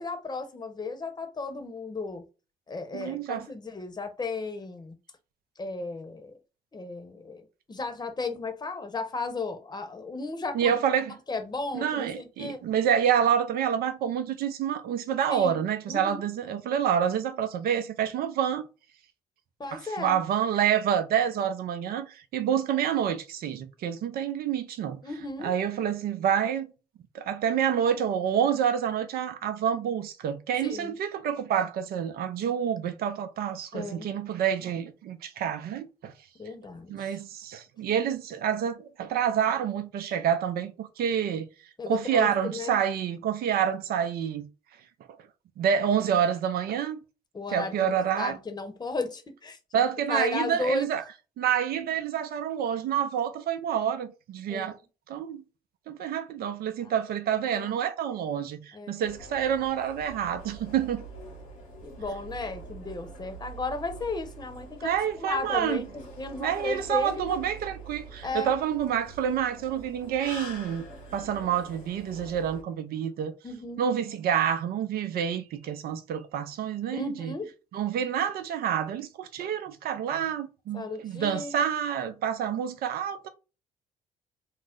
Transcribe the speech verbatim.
e a próxima vez já está todo mundo, é, é, como se diz, já tem, é, é, já, já tem, como é que fala? Já faz o, a, um já e eu falei que é bom, não, que e, mas aí a Laura também, ela marcou muito de em cima, em cima da hora, né? Tipo, uhum. ela, eu falei, Laura, às vezes a próxima vez você fecha uma van, a, é. a van leva dez horas da manhã e busca meia-noite, que seja, porque eles não têm limite, não. Uhum. Aí eu falei assim, vai até meia-noite ou onze horas da noite a, a van busca, porque aí Sim. você não fica preocupado com essa de Uber, tal, tal, tal, é. assim, quem não puder ir de, de carro, né? Verdade. Mas, e eles as, atrasaram muito para chegar também, porque eu confiaram de sair, confiaram de sair de, onze horas da manhã, o que é o pior horário. Que não pode. Tanto que na ida, eles, na ida eles acharam longe, na volta foi uma hora de viagem. Então, então foi rapidão. Falei assim, tá, falei, tá vendo? Não é tão longe. É. Vocês que saíram no horário errado. Que bom, né? Que deu certo. Agora vai ser isso. Minha mãe tem que é, foi, mano. É, eles são uma turma bem tranquila. É. Eu tava falando com o Max, falei, Max, eu não vi ninguém passando mal de bebida, exagerando com bebida. Uhum. Não vi cigarro, não vi vape, que são as preocupações, né? Uhum. De, não vi nada de errado. Eles curtiram, ficaram lá, Sabe dançar, passar música alta.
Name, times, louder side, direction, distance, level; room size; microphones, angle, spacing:
voice 1, 0.0-2.2 2.7-4.9 5.6-6.3 6.7-10.7 11.3-12.6 15.3-15.5 15.9-16.2 19.6-20.2 25.0-25.5 30.6-30.9 33.7-34.1 36.4-37.2 41.8-42.8 47.3-49.8 50.1-50.9 54.5-54.8 56.8-56.9 57.5-57.7 58.7-59.0 61.8-67.4 68.2-68.5 73.4-73.8 76.9-77.5 80.7-81.6, left 3 dB, 25° left, 0.8 m, -34 dB
voice 2, 2.9-3.5 10.5-11.1 11.7-18.6 19.7-25.0 25.4-26.7 27.1-36.1 36.9-41.5 41.9-44.5 45.6-47.0 47.5-48.4 49.7-51.0 51.4-54.8 55.1-55.4 55.9-61.0 64.8-65.9 66.4-70.8 71.1-73.3 73.8-77.3 77.7-83.3, right 8 dB, 60° right, 0.6 m, -28 dB
sound 1, 59.0-72.6, right 2 dB, 80° left, 1.0 m, -45 dB
2.4 x 2.0 x 3.6 m
hypercardioid pair, 55°, 18 cm